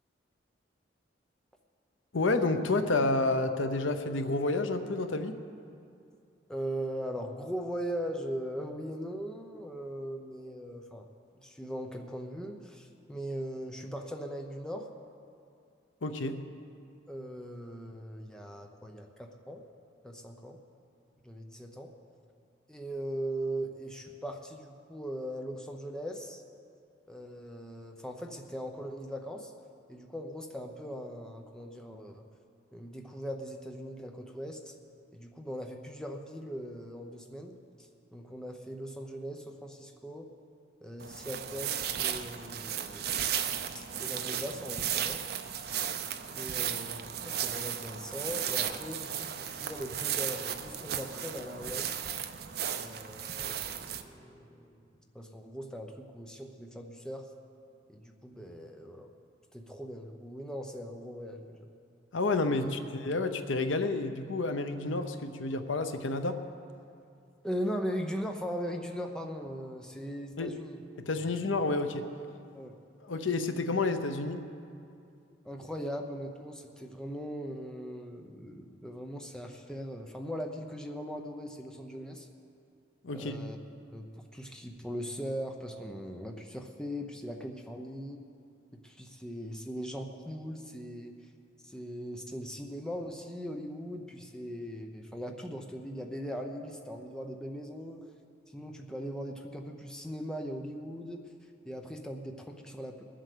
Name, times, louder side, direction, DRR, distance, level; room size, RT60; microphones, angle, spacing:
voice 1, 2.1-5.4 16.0-16.4 62.1-66.4 70.4-70.5 71.0-72.1 73.0-74.4 83.0-83.4, left 3 dB, 85° left, 8 dB, 0.8 m, -30 dB
voice 2, 6.5-11.1 11.4-14.9 17.1-19.6 20.0-20.6 21.2-21.9 22.7-26.4 27.1-29.5 29.9-32.2 32.7-34.7 35.1-37.6 38.1-40.3 40.8-45.2 45.6-45.8 46.3-51.9 52.7-54.8 55.1-57.3 57.9-59.1 59.5-61.7 62.6-62.7 67.4-70.8 72.5-72.7 75.4-82.3 83.1-83.6 83.9-84.1 84.3-88.2 88.8-91.1 91.6-98.0 98.5-101.3 101.6-103.0, equal, 5° left, 2 dB, 0.8 m, -39 dB
sound 1, 41.0-54.0, right 9 dB, 50° right, 0.6 m, -35 dB
20.0 x 7.6 x 6.8 m, 2.5 s
head